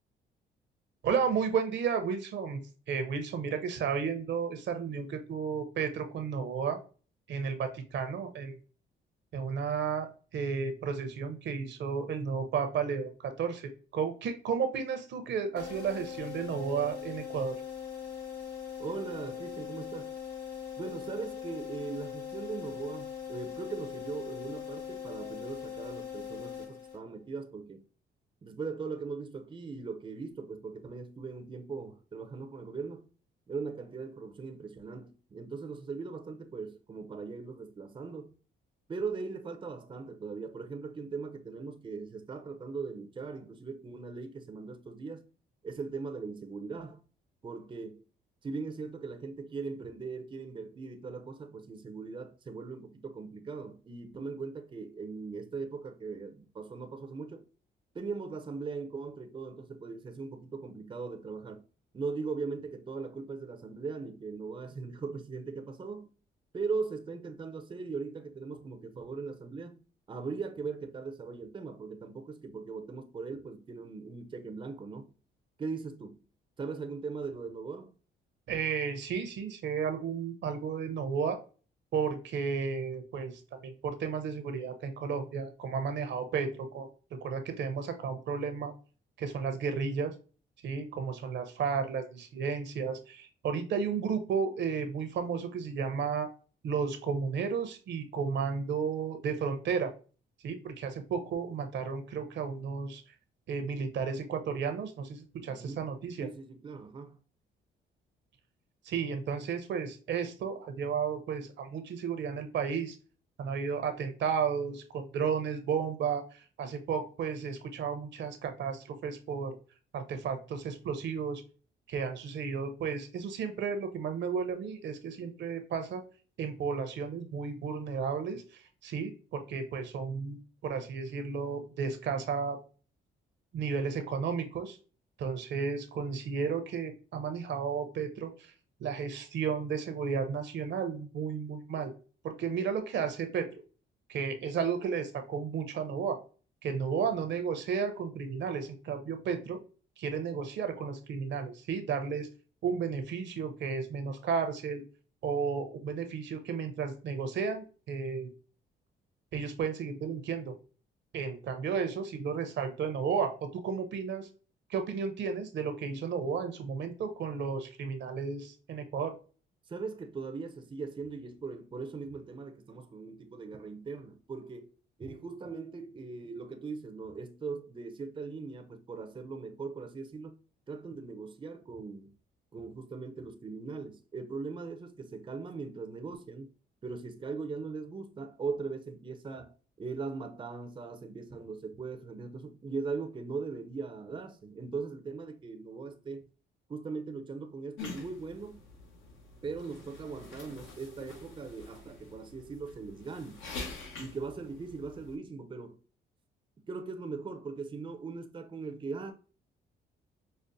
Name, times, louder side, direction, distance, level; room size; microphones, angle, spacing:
voice 1, 1.0-2.6 2.9-6.8 7.3-8.6 9.3-17.6 78.5-81.4 81.9-88.7 89.2-90.1 90.6-96.3 96.6-99.9 100.4-103.0 103.5-106.3 108.9-113.0 113.4-119.6 119.9-121.4 121.9-126.0 126.4-132.6 133.5-134.8 135.2-138.5 138.8-141.9 142.2-143.5 144.1-146.2 146.6-149.6 150.0-152.3 152.6-154.8 155.2-158.3 159.3-160.5 161.1-164.3 164.7-169.1, right 6 dB, 65° right, 0.6 m, -33 dB
sound 1, 15.6-27.3, left 8 dB, 60° left, 1.1 m, -41 dB
voice 2, 18.8-20.1 20.8-27.8 28.4-33.1 33.5-38.3 38.9-45.2 45.6-47.0 47.4-48.0 48.4-57.4 57.9-61.7 61.9-66.1 66.5-69.8 70.1-75.1 75.6-76.2 76.6-77.9 105.4-105.9 106.2-107.2 169.7-174.7 175.0-180.4 180.7-182.1 182.5-186.5 186.8-196.3 196.7-198.6 199.4-203.4 204.0-205.8 206.6-209.1, right 4 dB, 25° right, 0.5 m, -39 dB
sound 2, 197.8-205.2, left 3 dB, 75° left, 0.9 m, -46 dB
5.2 x 2.1 x 2.5 m
cardioid pair, 90°, 20 cm